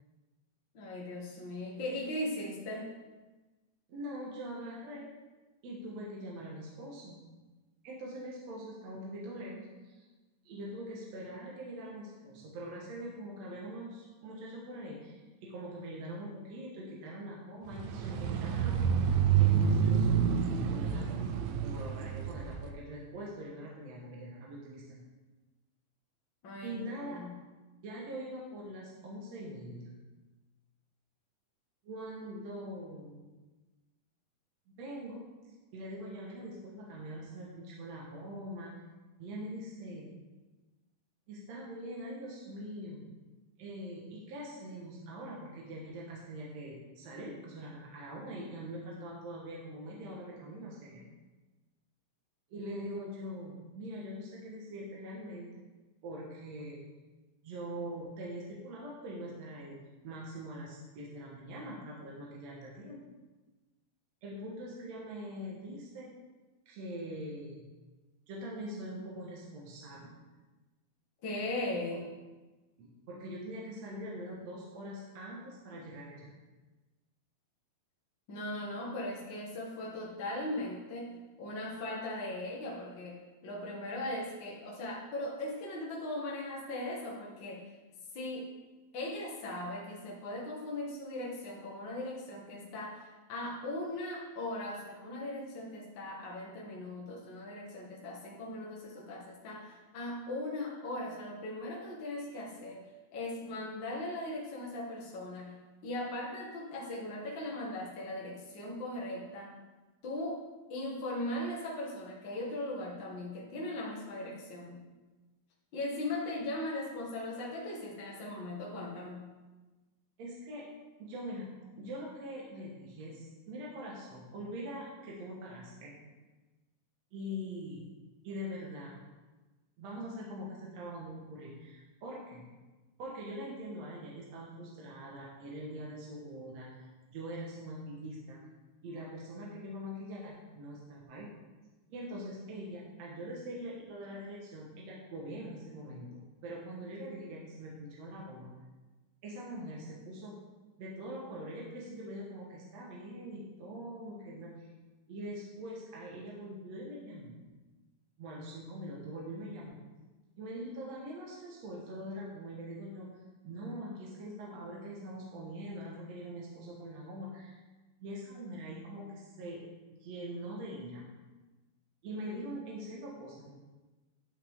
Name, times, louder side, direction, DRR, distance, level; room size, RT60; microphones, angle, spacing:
voice 1, 0.7-2.9 26.4-26.8 27.2-27.4 71.2-72.1 78.3-87.7 88.1-88.5 88.9-102.8 103.1-109.6 110.0-110.4 110.7-114.9 115.7-119.3, left 1 dB, 70° left, -4 dB, 1.1 m, -39 dB
voice 2, 3.9-5.1 5.6-7.2 7.8-10.1 10.5-25.0 26.6-27.2 27.8-29.9 31.8-33.3 34.7-35.3 35.7-38.8 39.2-40.1 41.3-43.1 43.6-51.0 52.5-55.5 56.0-56.8 57.4-59.8 60.0-63.0 64.2-66.1 66.7-67.7 68.3-70.2 71.9-72.0 72.8-76.4 120.2-120.6 121.0-126.1 127.1-127.9 128.2-129.0 129.8-132.5 133.0-138.4 138.8-141.3 141.9-148.6 149.2-150.4 150.8-154.7 155.1-157.4 158.2-159.8 160.4-163.1 163.4-167.6 168.0-169.6 169.9-171.1 172.0-173.5, equal, 60° right, -3 dB, 1.9 m, -43 dB
sound 1, 17.7-22.7, right 7 dB, 80° right, 2.3 m, -28 dB
11.5 x 7.0 x 3.6 m, 1.2 s
omnidirectional pair, 4.5 m